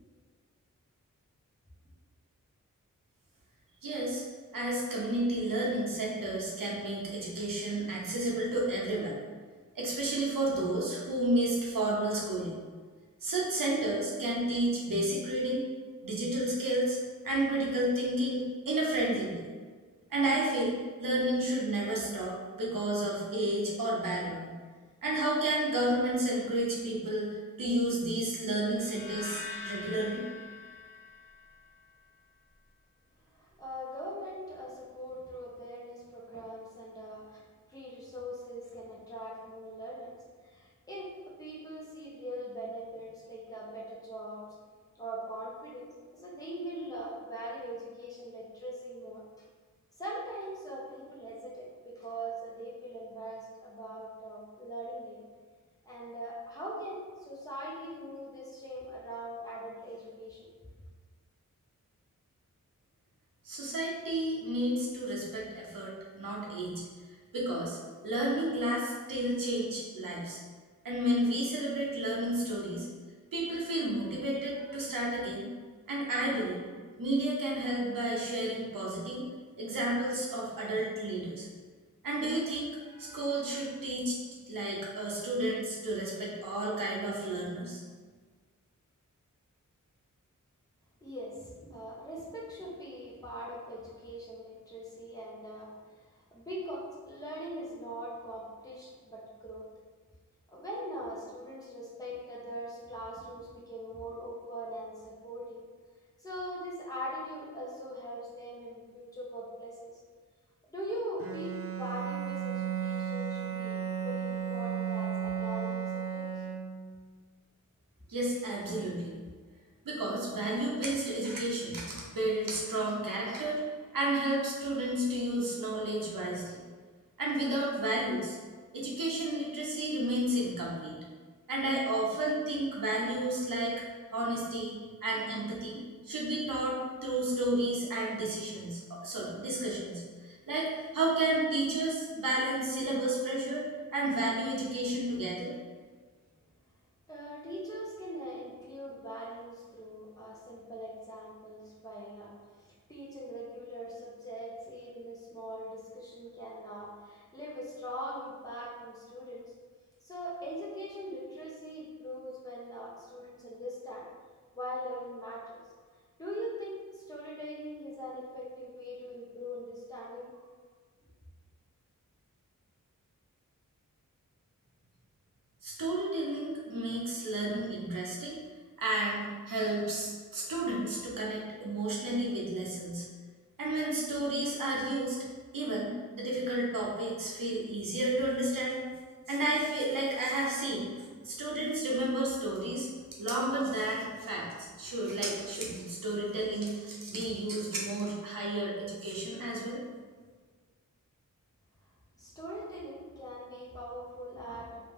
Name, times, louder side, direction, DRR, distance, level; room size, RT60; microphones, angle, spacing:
voice 1, 3.8-4.2 4.5-9.2 9.8-12.6 13.2-15.6 16.0-17.0 17.2-19.4 20.1-24.5 25.0-30.2 63.4-66.8 67.3-67.8 68.0-70.4 70.8-72.9 73.3-75.5 75.9-76.6 77.0-79.2 79.6-81.5 82.0-84.2 84.5-87.8 118.1-119.2 119.8-123.6 123.9-126.6 127.2-128.4 128.7-131.0 131.5-133.8 134.1-134.8 135.0-135.8 136.0-145.6 175.6-178.4 178.8-183.0 183.6-185.2 185.5-188.8 189.3-190.9 191.2-192.9 193.2-199.8, right 1 dB, 80° right, -3 dB, 0.9 m, -32 dB
sound 1, 28.8-32.0, left 4 dB, 60° left, 0.7 m, -44 dB
voice 2, 33.3-37.4 37.7-40.1 40.4-44.5 44.9-49.2 50.0-55.2 55.8-60.5 91.0-95.7 96.0-99.6 100.5-105.6 106.2-110.0 110.7-113.8 114.0-116.2 147.1-159.4 160.0-164.0 164.5-165.6 166.2-170.4 202.2-204.8, equal, 10° left, -6 dB, 1.2 m, -41 dB
Bowed string instrument, 111.2-117.0, right 8 dB, 45° right, 0.5 m, -34 dB
3.1 x 2.9 x 3.4 m, 1.5 s
cardioid pair, 45°, 33 cm